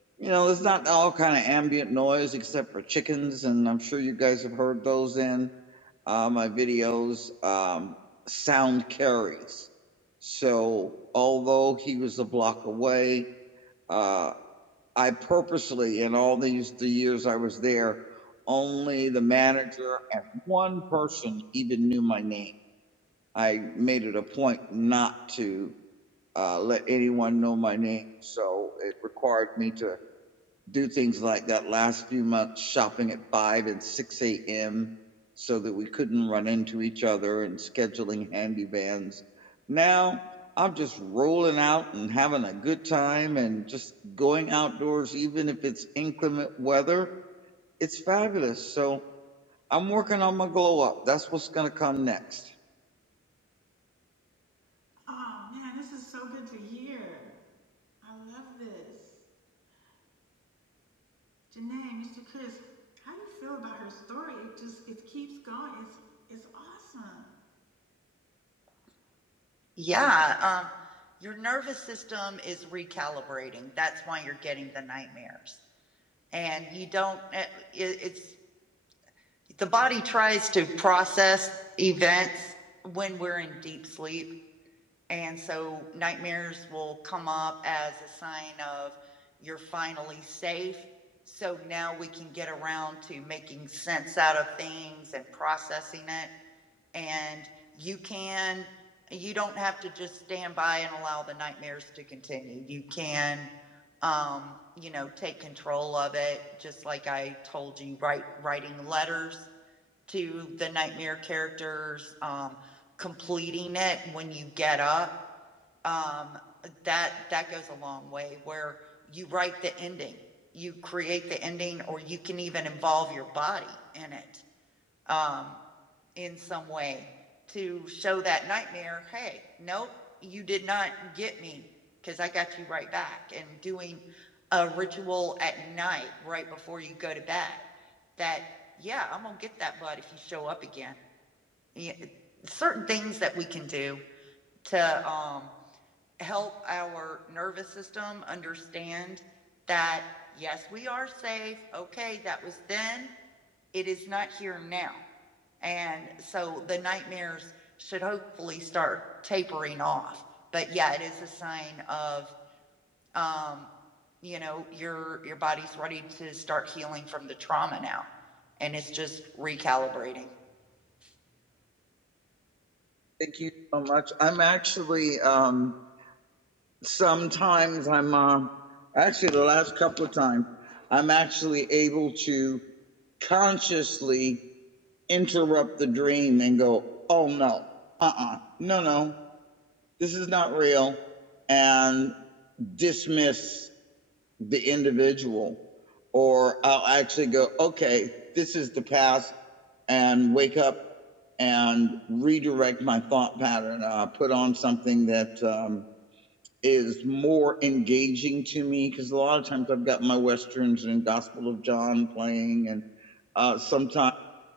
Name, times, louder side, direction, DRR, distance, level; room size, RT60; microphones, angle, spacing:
voice 1, 0.2-5.5 6.1-7.9 8.3-9.7 10.2-13.2 13.9-14.3 15.0-17.9 18.5-22.5 23.3-25.7 26.3-28.9 29.2-30.0 30.7-34.9 35.4-39.2 39.7-40.2 40.6-47.1 47.8-49.0 49.7-52.4 173.3-175.7 176.8-178.5 178.9-182.6 183.2-184.4 185.1-186.8 187.1-187.6 188.0-189.1 190.0-191.0 191.5-192.1 192.6-193.7 194.4-195.6 196.1-198.1 198.4-199.3 199.9-200.7 201.4-205.8 206.6-212.8 213.3-214.1, right 2 dB, 25° right, 13 dB, 0.8 m, -25 dB
voice 2, 55.1-57.3 58.0-59.1 59.7-60.0 61.5-66.0 66.3-67.3, right 2 dB, 75° right, 0 dB, 3.9 m, -43 dB
voice 3, 69.8-70.7 71.2-75.6 76.3-78.3 79.6-81.5 81.8-82.5 82.8-84.3 85.1-88.9 89.4-90.8 91.3-96.3 96.9-97.5 97.8-98.7 99.1-103.5 104.0-109.4 110.1-112.5 113.0-115.1 115.8-118.7 119.1-120.2 120.5-124.2 125.1-125.6 126.2-127.1 127.5-129.9 130.2-131.6 132.0-137.6 138.2-138.4 138.8-140.9 141.8-142.1 142.4-144.0 144.6-145.5 146.2-149.2 149.7-150.0 150.3-153.1 153.7-155.0 155.6-157.5 157.8-159.0 159.2-160.2 160.5-162.3 163.1-163.7 164.2-168.1 168.6-170.3, equal, 5° right, 6 dB, 1.6 m, -32 dB
22.5 x 21.5 x 7.7 m, 1.4 s
head